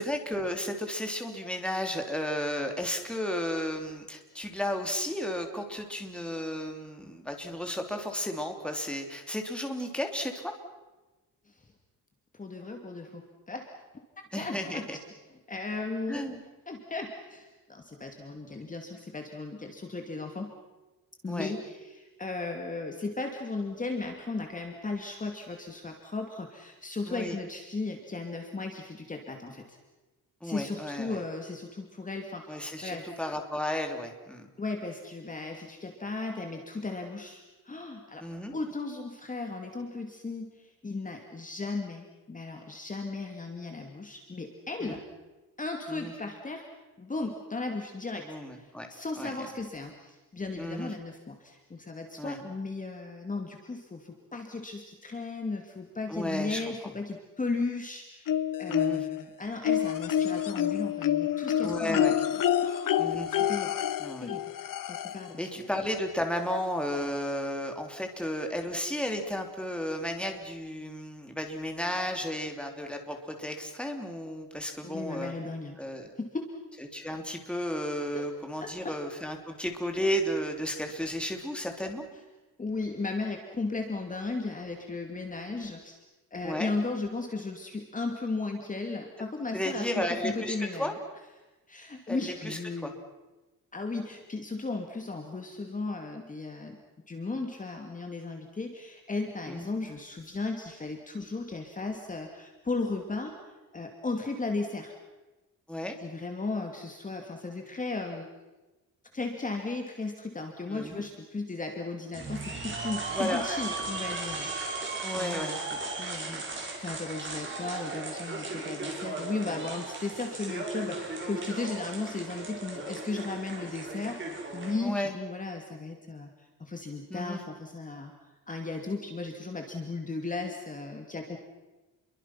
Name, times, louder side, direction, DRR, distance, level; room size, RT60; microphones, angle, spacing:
voice 1, 0.0-10.5 14.3-15.0 16.1-16.4 21.3-21.5 27.1-27.4 30.4-31.2 32.5-34.5 38.2-38.5 44.9-45.0 45.9-46.1 48.2-48.9 49.2-49.3 50.6-50.9 52.2-52.4 56.1-56.6 58.7-59.0 61.6-62.2 63.0-63.3 64.0-64.3 65.4-75.3 75.8-76.1 76.9-82.0 86.4-86.7 89.5-90.9 92.1-92.2 92.4-92.9 99.5-99.7 105.7-106.0 110.7-111.0 113.1-113.4 115.0-115.5 116.3-116.4 124.8-125.1 127.1-127.4, equal, 5° left, 3 dB, 3.1 m, -33 dB
voice 2, 12.3-13.7 13.9-15.0 15.5-16.3 16.7-20.5 21.2-29.8 30.4-33.1 34.6-38.3 38.5-45.0 45.6-46.7 47.0-62.2 62.6-63.0 63.3-63.8 64.2-64.5 64.9-65.5 74.8-75.8 76.2-76.6 78.1-78.3 78.6-79.0 82.6-86.0 86.3-91.0 91.7-92.9 93.7-96.8 97.1-103.4 103.7-104.9 106.0-108.3 109.1-114.5 115.1-115.6 115.9-126.3 126.6-128.1 128.5-131.4, left 3 dB, 20° left, 3 dB, 2.4 m, -36 dB
sound 1, 58.3-59.2 59.6-65.3 66.5-66.6 67.0-67.1, left 10 dB, 60° left, 1.0 m, -28 dB
sound 2, 112.1-124.8, right 3 dB, 30° right, 5.7 m, -36 dB
30.0 x 23.0 x 5.9 m, 1.1 s
cardioid pair, 140°, 36 cm